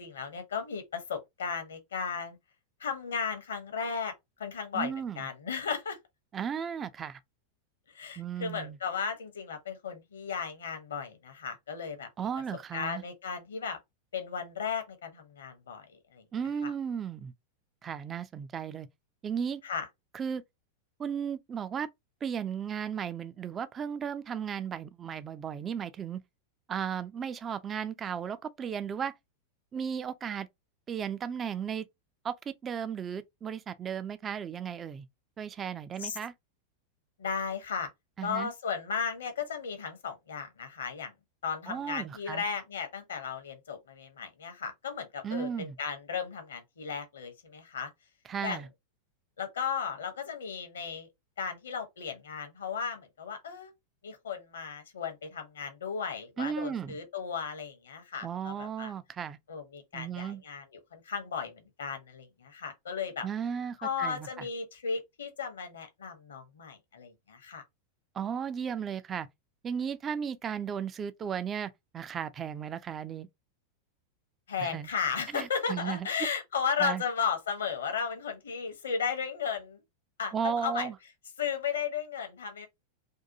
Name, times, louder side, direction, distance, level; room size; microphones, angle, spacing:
voice 1, 0.0-2.4 2.8-4.1 4.4-6.0 7.9-12.1 12.7-13.8 14.1-15.8 16.1-16.2 16.6-16.7 19.6-19.9 36.0-36.2 37.2-37.9 38.2-41.1 41.4-47.9 48.4-48.6 49.4-51.1 51.4-53.7 54.0-58.9 59.5-63.3 63.8-67.6 74.5-79.8 80.2-80.9 81.4-82.7, left 6 dB, 65° left, 0.7 m, -35 dB
voice 2, 4.7-5.3 6.3-7.2 8.2-8.8 12.2-13.0 16.3-17.3 17.8-18.9 19.2-19.6 20.1-20.4 21.0-21.9 22.2-26.2 26.7-29.1 29.7-30.5 30.9-31.8 32.2-35.1 35.4-36.3 38.2-38.5 41.7-42.4 45.2-45.7 48.3-48.7 56.4-57.0 58.2-59.4 59.9-60.4 63.2-64.5 68.1-69.3 69.6-73.3 74.6-74.9 75.3-76.1 76.8-77.0 80.3-81.0, right 7 dB, 25° right, 0.3 m, -35 dB
2.7 x 2.2 x 2.6 m
figure-of-eight pair, 90°, 0 cm